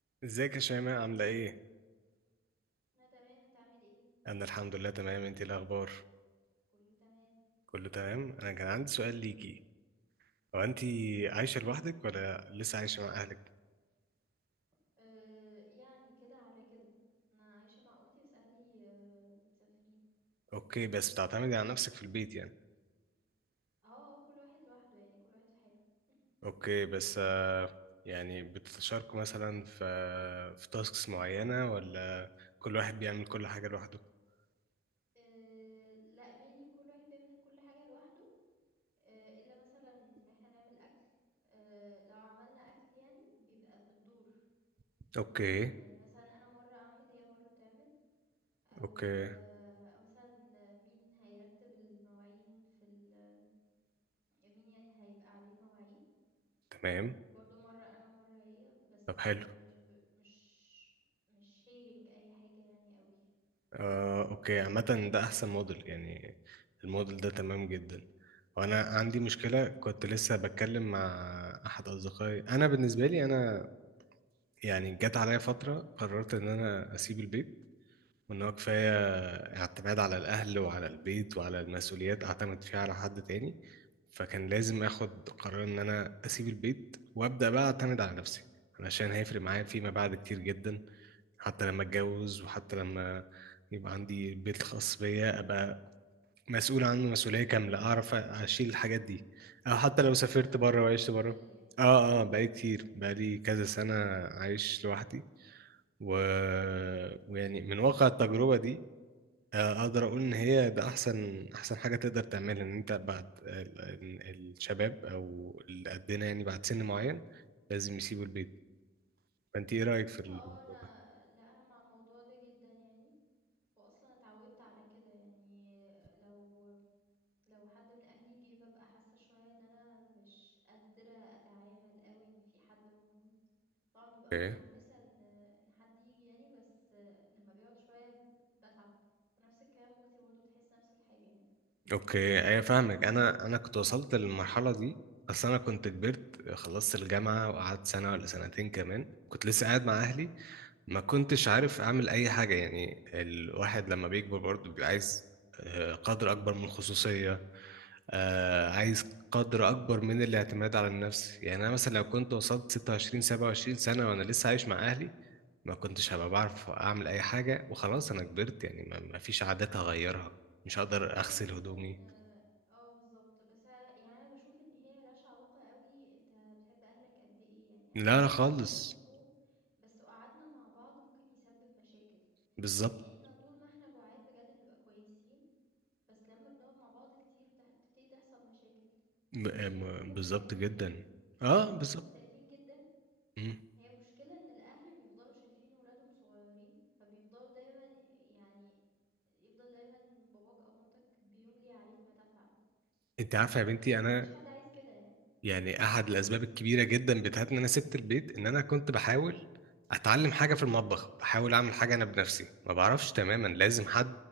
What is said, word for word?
ازيك يا شيماء عاملة ايه؟ انا تمام، انت عامل ايه؟ أنا الحمد لله تمام، انتي إيه الأخبار؟ كله تمام. كله تمام. أنا كان عندي سؤال ليكي. هو انتي عايشة لوحدك ولا لسه عايشة مع أهلك؟ أه يعني كده على كده. انا عايشه مع اختي بس اهلي أه مسافرين. اوكي، بس بتعتمدي على نفسك في البيت يعني. اه اه كل واحد لوحده، يعني كل واحد في حاله. اوكي، بس آه، يعني بتتشاركوا مثلا في في تاسكس معينة ولا كل واحد بيعمل كل حاجة لوحده؟ أه لا مينلي كل واحد بيعمل كل حاجه لوحده. أه الا مثلا ان احنا نعمل اكل. أه لو عملنا اكل يعني بيبقى بالدور. اوكي. أه مثلا انا مره اعمل، هي مره تعمل. او اوكي. أه أو مثلا مين هيرتب المواعين في ال مين يعني هيبقى عليه المواعين. تمام. برضه مرة أنا ومرة هي، طب بس حلو. مش ب... مش مش شيرنج أي حاجة يعني قوي. آه، اوكي، عامة ده احسن موديل يعني. الموديل ده تمام جدا. وانا عندي مشكلة، كنت لسه بتكلم مع احد اصدقائي. انا بالنسبة لي انا يعني جت عليا فترة قررت ان انا اسيب البيت، وان هو كفاية اعتماد على الاهل وعلى البيت وعلى المسؤوليات اعتمد فيها على حد تاني. فكان لازم اخد قرار ان انا اسيب البيت وابدا بقى اعتمد على نفسي، علشان هيفرق معايا فيما بعد كتير جدا. حتى لما اتجوز وحتى لما يبقى عندي البيت الخاص بيا، ابقى مسؤول عنه مسؤولية كاملة، اعرف اشيل الحاجات دي. او حتى لو سافرت بره وعشت بره. بتقل يعني. اه اه بقالي كتير، بقالي كذا سنة عايش لوحدي. و... ويعني من واقع التجربة دي، آه، اقدر اقول ان هي ده احسن احسن حاجه تقدر تعملها، ان انت بعد ال- ال- الشباب او اللي قدنا يعني بعد سن معين لازم يسيبوا البيت. فانت ايه رايك في بصراحة اه الموضوع ده؟ أنا لا أنا مع الموضوع ده جدا يعني. وأصلا اتعودت على كده يعني. لو لو حد من أهلي جه ببقى حاسة شوية ان أنا مش قادرة أتعامل قوي ان في حد موجود. طبعا ببقى اوكي. متحمسة ان ان حد يجي يعني، بس لما بيقعد شوية بتعب. ونفس الكلام اختي برضه بتحس نفس الحاجة يعني. اوكي، ايوه فاهمك. انا انا كنت وصلت للمرحله دي، اصل انا كنت كبرت خلصت الجامعه وقعدت سنه ولا سنتين كمان كنت لسه قاعد مع اهلي. ما كنتش عارف اعمل اي حاجه. يعني الواحد لما بيكبر برضه بيبقى عايز آه، قدر اكبر من الخصوصيه. آه، عايز قدر اكبر من الاعتماد على النفس. يعني انا مثلا لو كنت وصلت ستة وعشرين سبعة وعشرين سنه وانا لسه عايش مع اهلي، ما كنتش هبقى بعرف اعمل اي حاجه. وخلاص انا كبرت يعني، ما ما فيش عادات هغيرها. مش هقدر اغسل هدومي. اصلا اه آه، بالظبط. بس يعني انا بشوف ان هي ملهاش علاقة قوي انت بتحب اهلك قد ايه، يعني احنا لا لا ممكن نبقى خالص. بنحبهم بس لو قعدنا مع بعض ممكن يسبب مشاكل. يعني بالظبط. احنا طول ما احنا بعاد بجد بنبقى كويسين، بس لما بنقعد مع بعض كتير بتح- بتبتدي تحصل مشاكل. ب- يعني هي م- مشكلة بالظبط يعني. جدا. اه الاهل بالظبط. مختلفين جدا. مم. هي مشكلة ان الاهل بيفضلوا شايفين ولادهم صغيرين، فبيفضلوا دايما يعني يفضل دايما باباك او مامتك بيملي عليك ما تفعل. انت عارفه يا بنتي، ومفيش انا حد عايز كده يعني. يعني احد الاسباب الكبيره جدا بتاعت ان انا سبت البيت ان انا كنت بحاول اتعلم حاجه في المطبخ، بحاول اعمل حاجه انا بنفسي ما بعرفش تماما، لازم حد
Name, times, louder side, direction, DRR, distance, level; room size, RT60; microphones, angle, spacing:
voice 1, 0.2-1.5 4.3-6.0 7.7-9.6 10.5-13.4 20.5-22.5 26.4-27.7 28.1-32.3 32.6-33.9 45.1-45.7 49.0-49.3 56.8-57.1 59.2-59.5 63.7-66.6 66.8-68.0 68.6-73.7 74.6-77.4 78.3-83.8 84.2-86.8 87.2-88.4 88.8-90.8 91.4-95.8 96.5-101.3 101.8-105.7 106.0-108.8 109.5-117.2 117.7-118.5 119.5-120.4 134.3-134.6 141.9-144.9 145.3-146.2 146.4-149.1 149.4-155.2 155.5-159.0 159.3-165.1 165.6-170.3 170.7-171.9 177.9-178.9 182.6-182.9 189.3-190.9 191.4-192.0 193.4-193.6 203.2-204.3 205.4-209.4 209.9-214.1, right 5 dB, 55° right, 17 dB, 0.4 m, -33 dB
voice 2, 2.9-4.0 6.7-7.4 15.0-16.9 17.3-20.0 23.8-25.8 26.1-26.2 35.1-38.3 39.0-40.9 41.4-44.4 45.7-47.9 48.6-53.5 54.3-56.0 57.3-60.9 61.3-63.2 69.4-69.6 89.5-89.8 100.0-100.9 101.2-101.8 118.0-118.3 120.0-123.1 123.8-126.8 127.5-133.3 133.9-138.9 139.4-141.4 170.7-178.6 178.9-182.2 182.8-185.4 186.1-188.9 189.6-190.9 191.8-192.9 193.8-198.8 199.3-202.5 203.3-205.2, equal, 15° right, -6 dB, 5.4 m, -59 dB
14.5 x 13.5 x 6.1 m, 1.4 s
head